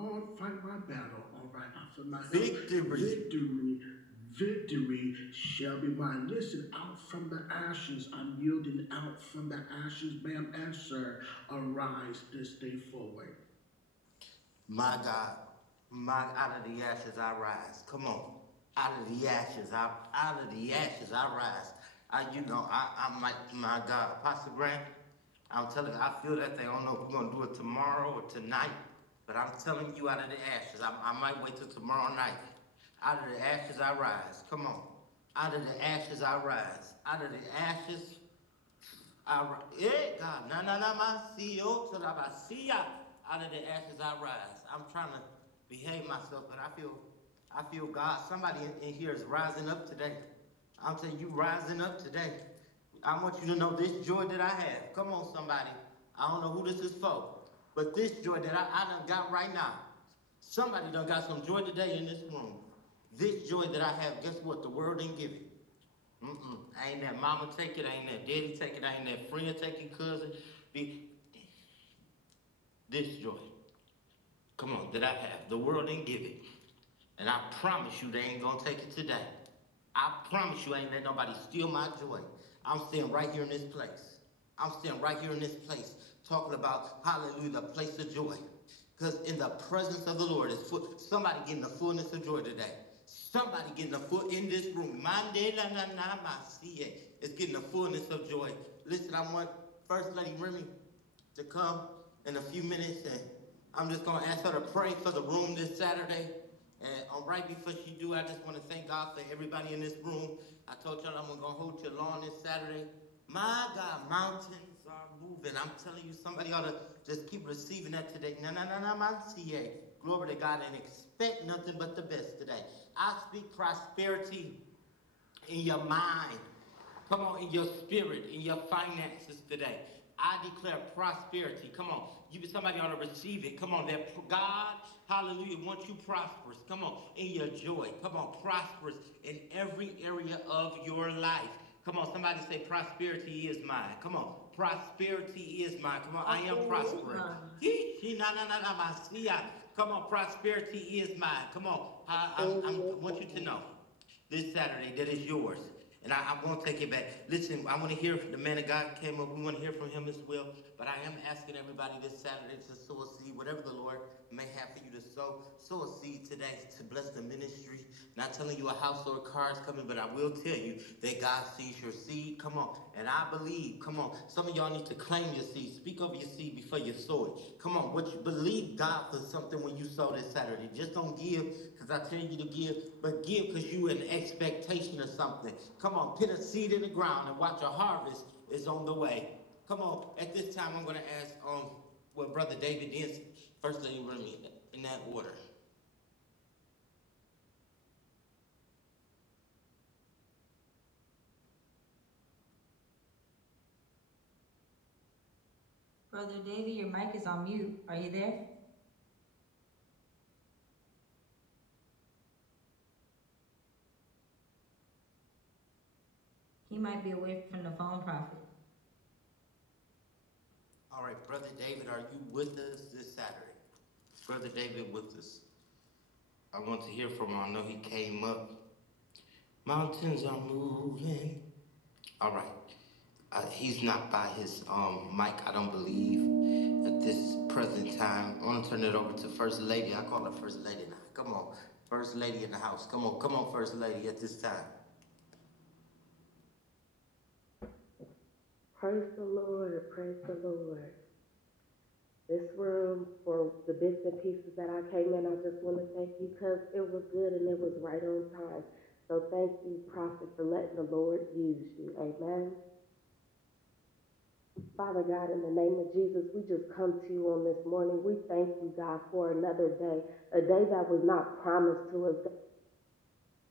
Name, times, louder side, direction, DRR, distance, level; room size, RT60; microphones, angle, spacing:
voice 1, 0.0-13.3, left 1 dB, 50° left, -1 dB, 1.9 m, -39 dB
voice 2, 2.3-3.1 14.2-14.4 14.7-15.4 15.9-18.2 18.8-24.8 25.5-28.8 29.3-32.4 32.8-34.8 35.3-38.2 38.8-42.9 43.2-45.2 45.7-47.0 47.5-50.2 50.8-52.4 53.0-55.8 56.1-57.2 57.8-59.8 60.4-62.6 63.1-65.4 66.2-71.0 71.3-71.5 72.9-73.5 74.6-76.6 77.2-79.3 79.9-82.3 82.6-84.2 84.6-88.4 88.7-92.7 93.1-98.5 98.8-99.5 99.9-100.7 101.4-101.8 102.2-103.2 103.7-106.3 106.8-112.9 113.3-116.7 117.1-119.7 120.0-124.5 125.4-132.0 132.3-138.9 139.2-141.5 141.8-144.2 144.5-147.2 147.6-149.4 149.8-151.8 152.1-153.6 154.1-155.7 156.0-160.5 160.8-164.0 164.3-165.3 165.6-172.7 172.9-188.2 188.5-189.2 189.7-191.7 192.1-194.4 194.7-195.5 220.9-223.5 224.2-225.4 226.5-228.4 229.7-231.3 232.2-232.9 233.3-236.7 237.0-244.7, left 3 dB, 75° left, 7 dB, 0.7 m, -36 dB
voice 3, 146.2-147.6 206.1-208.5 216.7-218.4, right 2 dB, 55° right, 5 dB, 1.0 m, -38 dB
voice 4, 152.4-153.5 248.8-250.9 252.3-258.6 259.1-262.6 264.6-270.0 270.3-272.3, left 1 dB, 15° left, 3 dB, 0.3 m, -34 dB
sound 1, 235.9-240.7, right 6 dB, 85° right, 0.4 m, -35 dB
12.0 x 8.3 x 2.3 m, 0.86 s
head